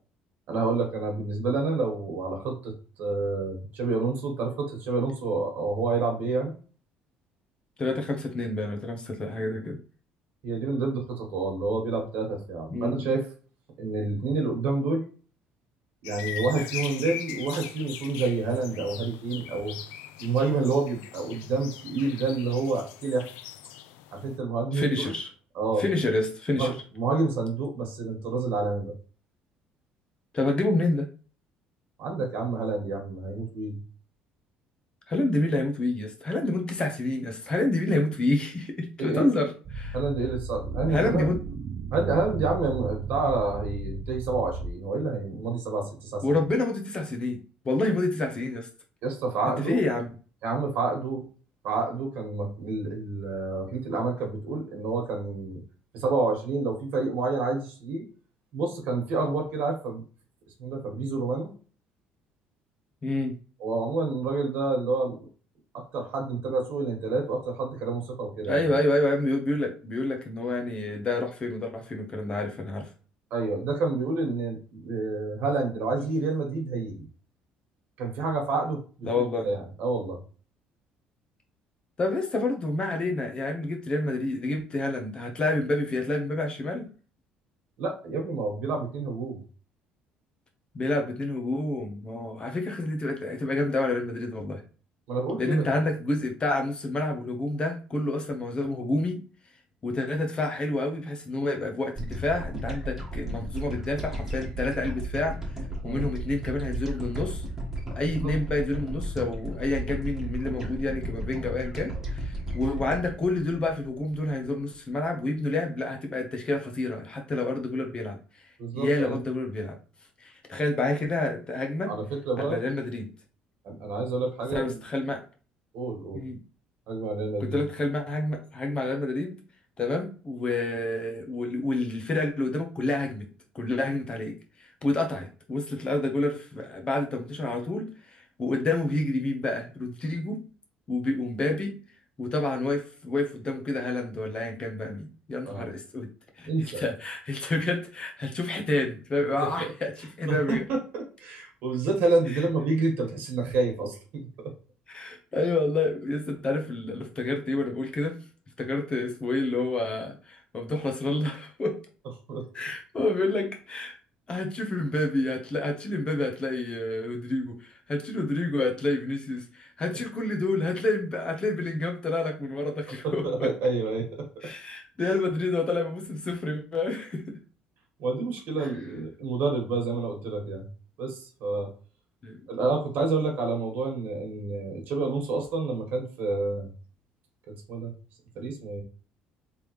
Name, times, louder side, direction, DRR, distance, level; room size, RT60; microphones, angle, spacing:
voice 1, 0.5-6.6 10.4-13.2 13.8-15.1 16.0-19.8 20.2-23.3 24.1-25.1 25.5-25.8 26.6-28.9 32.0-33.8 39.0-39.3 39.9-41.3 41.9-46.2 49.0-49.8 50.4-51.2 51.6-55.6 55.9-58.0 58.5-60.0 60.6-61.5 63.6-65.3 65.7-68.6 73.3-77.0 78.0-80.2 87.8-89.4 95.1-95.7 105.8-106.0 118.6-119.2 121.9-122.6 123.6-124.8 125.7-126.2 126.9-127.6 145.5-145.7 146.5-146.8 149.4-149.7 150.3-154.0 162.3-162.4 173.0-174.1 178.0-180.7 181.0-181.7 182.5-186.7 187.7-187.9 188.3-188.8, right 3 dB, 70° right, 2 dB, 1.5 m, -28 dB
voice 2, 7.8-9.8 12.7-13.0 24.7-25.3 25.8-26.7 30.3-31.1 35.1-40.0 40.9-41.4 46.2-48.7 49.5-50.1 63.0-63.4 68.5-72.9 79.0-79.5 82.0-86.9 90.7-94.6 95.4-99.2 99.8-105.4 105.8-107.4 107.9-118.2 118.7-119.8 120.2-121.9 122.4-123.1 124.5-125.2 126.1-126.4 127.4-129.4 129.8-133.3 133.5-140.4 140.9-141.8 142.2-146.1 146.4-150.6 152.3-152.4 154.9-158.2 158.6-161.8 162.5-164.0 164.3-173.5 174.4-177.4 178.6-178.7 182.2-182.5, left 2 dB, 30° left, 3 dB, 0.9 m, -28 dB
sound 1, 16.0-24.4, left 10 dB, 90° left, 0.3 m, -40 dB
sound 2, 39.7-44.7, right 4 dB, 45° right, 0.3 m, -34 dB
sound 3, 102.0-114.4, right 1 dB, 10° right, 1.5 m, -34 dB
3.6 x 3.3 x 3.2 m, 0.38 s
cardioid pair, 105°, 3 cm